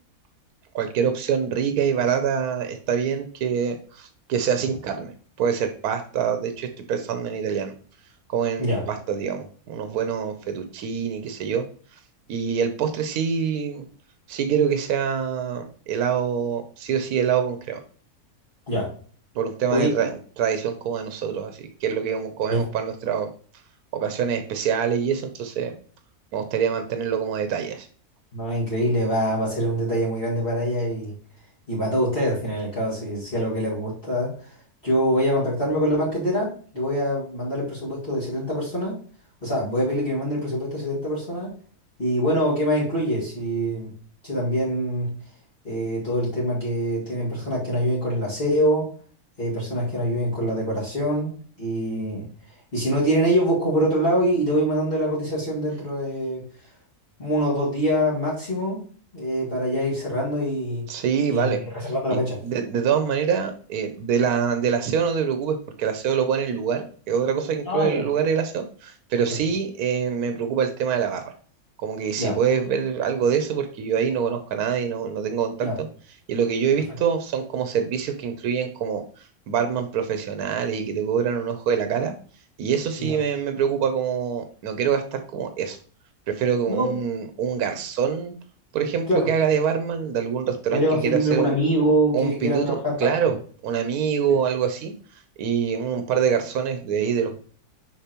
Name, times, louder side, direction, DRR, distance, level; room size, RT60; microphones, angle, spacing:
voice 1, 0.7-5.1 5.4-7.7 8.3-11.6 12.3-13.8 14.3-17.8 19.3-23.3 23.9-25.7 26.3-27.9 60.9-61.6 62.1-71.3 71.8-75.7 76.3-79.0 79.5-82.1 82.6-85.8 86.3-88.4 88.7-91.5 92.1-92.7 93.0-93.3 93.6-94.9 95.4-97.4, right 7 dB, 80° right, 7 dB, 1.2 m, -25 dB
voice 2, 28.3-31.1 31.7-34.5 34.8-39.0 39.4-41.5 42.0-43.9 44.2-45.2 45.6-48.9 49.4-52.3 52.7-56.4 57.2-58.8 59.1-60.9 61.3-62.4 67.7-68.0 72.2-72.4 75.6-75.8 83.0-83.2 86.7-86.9 89.1-89.3 90.7-93.1 94.3-94.4, equal, 35° left, -7 dB, 2.1 m, -24 dB
6.7 x 5.2 x 2.9 m, 0.44 s
omnidirectional pair, 1.6 m